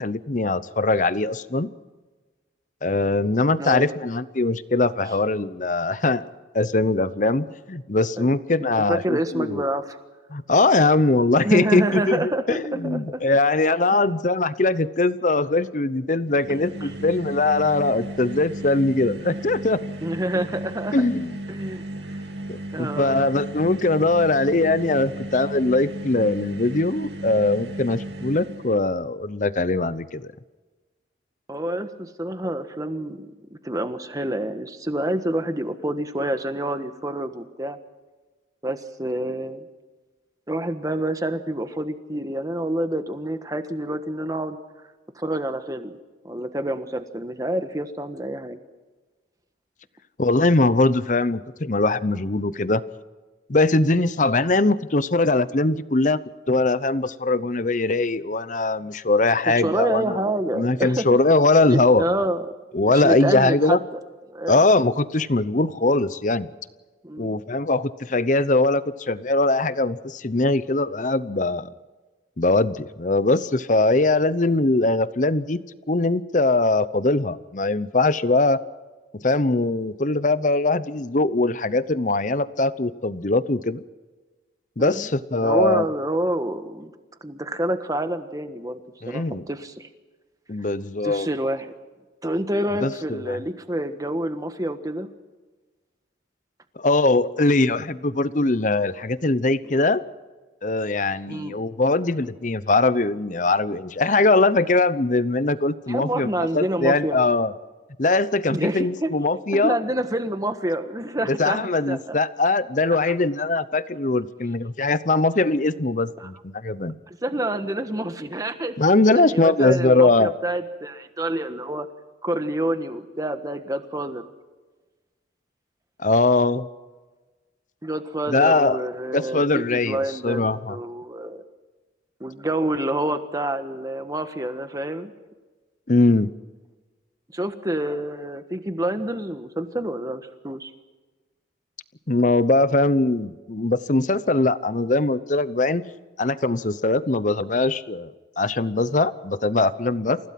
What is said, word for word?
خلتني اتفرج عليه اصلا. آه، انما انت عارف ان عندي مشكله في حوار ال- اسامي الافلام، بس ممكن انت فاكر اسمك اشوفه. بالعافية. اه يا عم والله. يعني انا اقعد فاهم احكي لك القصه واخش في الديتيلز، لكن اسم الفيلم لا لا لا، انت ازاي تسالني كده؟ اه فبس ممكن ادور عليه، يعني انا كنت عامل لايك للفيديو. آه، ممكن اشوفه لك واقول لك عليه بعد كده يعني. هو يا اسطى الصراحة أفلام بتبقى مسحلة يعني، بس تبقى عايز الواحد يبقى فاضي شوية عشان يقعد يتفرج وبتاع. بس آه، الواحد بقى مش عارف يبقى فاضي كتير يعني. أنا والله بقت أمنية حياتي دلوقتي إن أنا أقعد أتفرج على فيلم ولا أتابع مسلسل، مش عارف يا اسطى أعمل أي حاجة. والله ما هو برضه فاهم، من كتر ما الواحد مشغول وكده بقت الدنيا صعبة. يعني أنا لما كنت بتفرج على الأفلام دي كلها كنت ولا فاهم بتفرج وأنا باقي رايق وأنا مش ورايا كانش حاجة، ورايا أي وأنا حاجة. ما كانش ورايا ولا الهوا اه مش ولا أي متأنب حاجة. حتى. اه اه. ما كنتش مشغول خالص يعني. مم. وفاهم فكنت في اجازه ولا كنت شغال ولا اي حاجه، بس في دماغي كده قاعد ب- بودي. بس فهي لازم الافلام دي تكون انت فاضلها، ما ينفعش بقى فاهم. وكل فاهم بقى الواحد ليه الذوق والحاجات المعينه بتاعته والتفضيلات وكده. بس ف هو هو بتدخلك في عالم تاني برضه الصراحة، مم. بتفصل بتفصل بالظبط. الواحد. طب انت ايه رأيك في بس ال- ليك في جو المافيا وكده؟ اه ليه بحب برضو ال- الحاجات اللي زي كده. آه، يعني مم. وبودي في الاثنين، في عربي وإن- عربي وانجلش. اخر حاجه والله فاكرها بما انك قلت يا ابني مافيا احنا عندنا مسلسل يعني مافيا. اه. لا لسه كان في فيلم اسمه احنا مافيا عندنا فيلم مافيا بتاع بتاع احمد السقا. السقا، ده الوحيد اللي انا فاكر ان كان في حاجه اسمها مافيا من اسمه، بس مش من حاجه ثانيه. بس احنا ما عندناش مافيا. ما عندناش يعني مافيا مثلا المافيا الصراحه. بتاعت ايطاليا اللي هو كورليوني وبتاع بتاع جاد فاذر. اه جاد ده فاذر جاس فادر وبيكي رايق بلايندرز الصراحه. والجو اللي هو بتاع المافيا ده فاهم. امم شفت بيكي بلايندرز المسلسل ولا ما شفتوش؟ ما هو بقى فاهم. بس مسلسل لا، انا زي ما قلت لك باين، انا كمسلسلات ما بتابعش عشان بزهق، بتابع افلام بس.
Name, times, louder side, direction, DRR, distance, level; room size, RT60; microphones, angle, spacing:
voice 1, 0.0-1.7 2.8-6.2 6.5-9.6 10.3-19.8 20.9-21.4 22.5-30.3 50.2-52.8 53.5-56.2 56.5-60.2 60.5-62.1 62.7-63.8 64.5-66.5 67.2-71.7 72.4-75.6 75.9-78.6 79.1-83.8 84.8-85.9 89.0-89.4 90.5-91.3 92.8-93.4 96.8-100.0 100.6-106.3 106.5-107.5 108.0-109.8 111.3-117.0 118.8-120.3 126.0-126.7 128.3-128.8 129.1-130.8 135.9-136.3 142.1-145.8 146.2-150.2, left 2 dB, 40° left, 15 dB, 0.8 m, -21 dB
voice 2, 3.6-3.9 8.2-8.3 8.6-10.0 11.4-13.2 13.9-14.1 16.5-16.9 20.0-21.0 21.5-21.9 22.1-22.2 22.7-23.3 31.5-33.3 33.6-37.8 38.6-39.6 40.5-44.6 45.1-46.0 46.2-48.6 59.5-61.0 61.7-62.5 63.0-64.0 64.3-64.6 67.0-67.4 84.8-85.1 85.4-86.9 87.2-89.9 91.0-91.7 92.2-95.1 101.3-101.5 105.9-107.2 108.5-109.1 109.5-112.2 112.9-113.1 116.2-116.3 117.1-118.7 119.1-121.9 122.2-124.3 127.8-131.4 132.2-135.1 137.3-140.7, right 1 dB, 20° right, 8 dB, 1.4 m, -28 dB
sound 1, 16.3-28.9, right 1 dB, 65° right, 2.4 m, -35 dB
29.0 x 16.5 x 6.0 m, 1.3 s
head